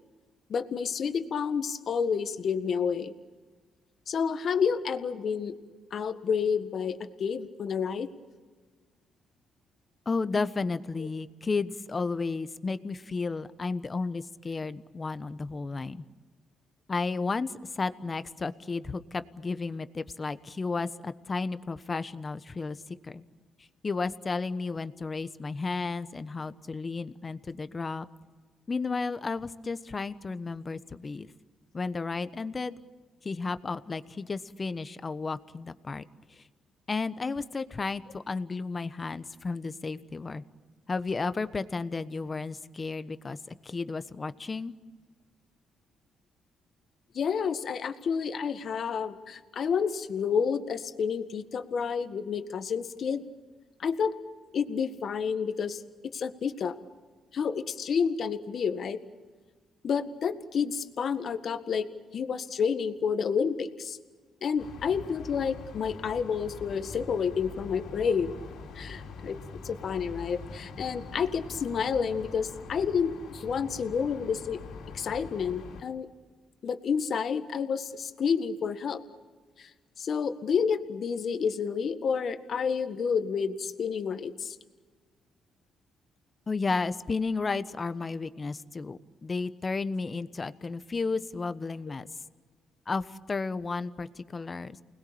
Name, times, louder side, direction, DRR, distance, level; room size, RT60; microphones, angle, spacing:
voice 1, 0.5-3.1 4.1-5.5 5.9-8.1 47.1-53.2 53.8-54.1 54.5-55.8 56.1-56.8 57.3-59.0 59.8-61.9 62.1-64.0 64.4-68.3 68.8-69.4 69.6-74.6 74.9-76.1 76.6-79.0 79.6-79.7 80.0-84.6, left 6 dB, 55° left, 9 dB, 1.7 m, -29 dB
voice 2, 10.0-16.0 16.9-23.2 23.8-28.1 28.7-31.3 31.7-32.8 33.2-36.0 36.3-36.4 36.9-40.4 40.9-44.7 86.5-92.1 92.9-94.8, left 4 dB, 30° left, 13 dB, 1.2 m, -33 dB
sound 1, 64.6-75.8, left 4 dB, 85° left, 3.3 m, -44 dB
29.5 x 20.5 x 8.8 m, 1.4 s
cardioid pair, 90°, 0 cm